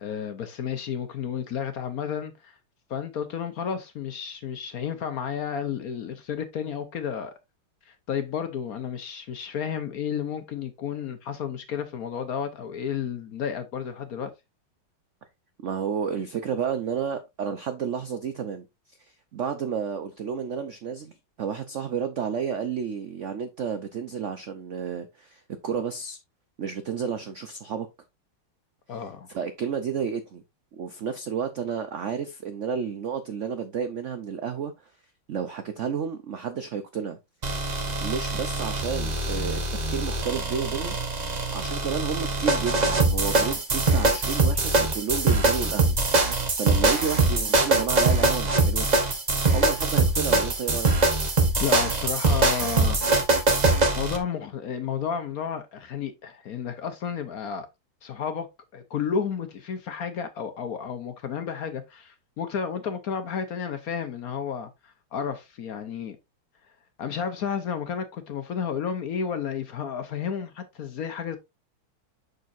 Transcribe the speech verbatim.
آه، بس ماشي ممكن نقول اتلغت عامة. فانت قلت لهم خلاص مش مش هينفع معايا ال- الاختيار التاني او كده. طيب برضو انا مش مش فاهم ايه اللي ممكن يكون حصل مشكلة في الموضوع دوت، او ايه اللي ضايقك برضو لحد دلوقتي؟ ما هو الفكرة بقى ان انا انا لحد اللحظة دي تمام. بعد ما قلت لهم ان انا مش نازل، فواحد صاحبي رد عليا قال لي يعني انت بتنزل عشان آه، الكرة بس، مش بتنزل عشان تشوف صحابك؟ اه. فالكلمة دي ضايقتني. وفي نفس الوقت انا عارف ان انا النقط اللي انا بتضايق منها من القهوة لو حكيتها لهم محدش هيقتنع. مش بس عشان آه، التفكير مختلف بيني وبينهم، عشان كمان هم كتير جدا، هو جروب فيه بتاع عشرين واحد وكلهم بينزلوا القهوة. فلما يجي واحد يقول لهم يا جماعة لا القهوة مش حلوة، عمر حد هيقتنع. ولا انت ايه رأيك؟ لا بصراحة موضوع مخ... موضوع موضوع خنيق انك اصلا يبقى صحابك كلهم متفقين في حاجه او او او مقتنعين بحاجه، مقتنع وانت مقتنع بحاجه تانية. انا فاهم ان هو قرف يعني. انا مش عارف بصراحه، زي ما مكانك كنت المفروض هقول لهم ايه، ولا يفه- افهمهم حتى ازاي حاجه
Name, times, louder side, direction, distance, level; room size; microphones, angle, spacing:
voice 1, 0.0-2.6 2.9-7.3 7.9-14.3 28.9-29.3 51.6-53.0 54.0-57.7 58.0-58.5 58.7-66.2 67.0-71.4, left 7 dB, 55° left, 1.1 m, -32 dB
voice 2, 15.6-18.6 19.0-26.2 26.6-27.9 29.3-30.4 30.7-34.7 35.3-37.2 38.0-46.0 46.5-48.9 49.5-50.9, right 7 dB, 90° right, 0.6 m, -31 dB
sound 1, 37.4-54.2, right 2 dB, 30° right, 0.8 m, -23 dB
6.7 x 6.5 x 2.5 m
omnidirectional pair, 2.2 m